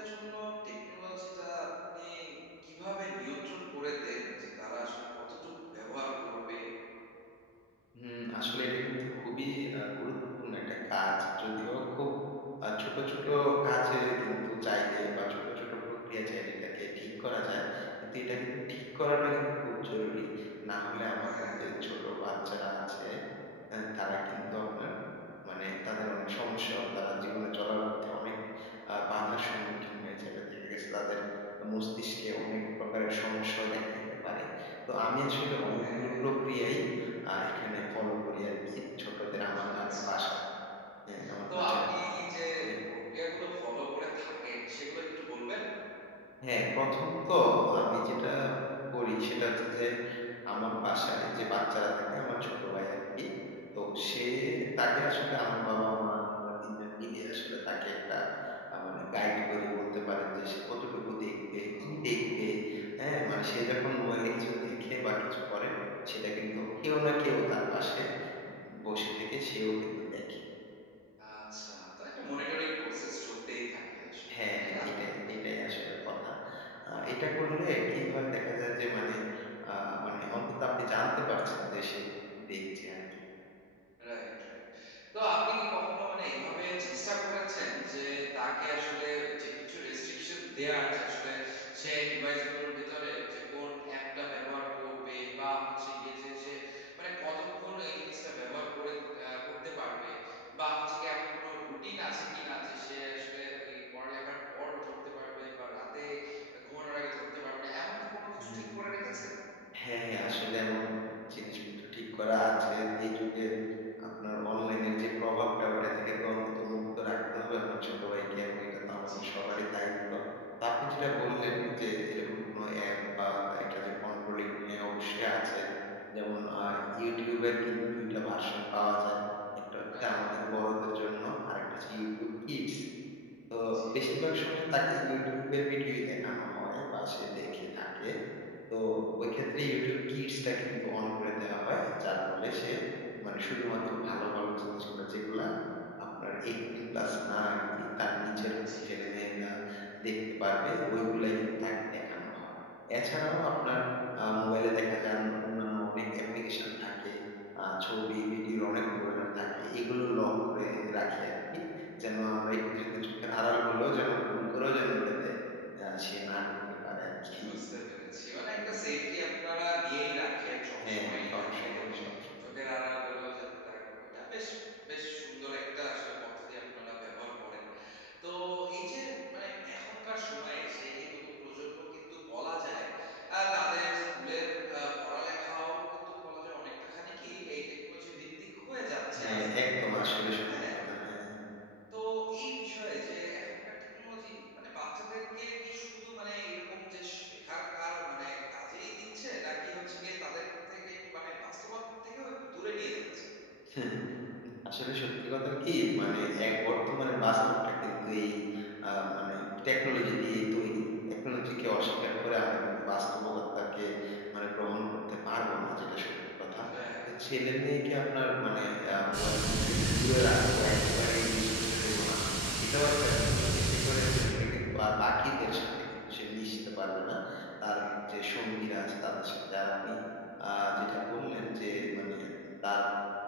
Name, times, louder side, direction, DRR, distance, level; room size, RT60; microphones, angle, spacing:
voice 1, 0.0-1.7 1.9-2.4 2.6-6.7 21.2-21.9 35.7-36.3 39.6-40.0 41.2-45.6 54.0-54.2 61.7-62.4 66.5-66.6 71.2-74.3 74.5-74.9 75.2-75.4 76.0-76.1 84.0-108.3 108.5-109.4 119.1-119.4 129.9-130.1 133.7-134.0 148.7-148.9 153.5-153.7 167.3-174.5 174.9-188.2 188.5-189.6 190.1-190.8 191.9-193.6 193.9-203.3 209.7-210.0 216.5-217.1 227.7-227.9, right 1 dB, 20° right, -10 dB, 0.5 m, -39 dB
voice 2, 7.9-12.1 12.6-21.3 21.6-23.2 23.7-24.9 25.4-31.2 31.6-40.4 41.1-41.8 42.6-42.8 46.4-48.5 48.9-53.3 53.7-65.7 66.1-70.4 74.3-82.0 82.4-83.0 108.4-108.7 109.7-111.0 111.3-113.5 114.0-120.2 120.6-125.7 126.1-129.2 129.7-132.9 133.5-138.2 138.7-142.8 143.2-145.5 146.0-148.6 148.8-152.5 152.9-153.8 154.1-157.2 157.6-165.4 165.8-166.5 166.8-167.5 168.6-168.8 170.8-172.0 172.4-172.5 189.1-190.5 190.9-191.4 203.7-204.2 204.6-210.8 211.1-216.1 216.4-216.9 217.2-230.0 230.4-232.3 232.6-232.8, left 1 dB, 30° left, -3 dB, 0.4 m, -34 dB
sound 1, 219.1-224.2, right 2 dB, 75° right, 0.5 m, -31 dB
3.3 x 2.5 x 2.6 m, 2.8 s
head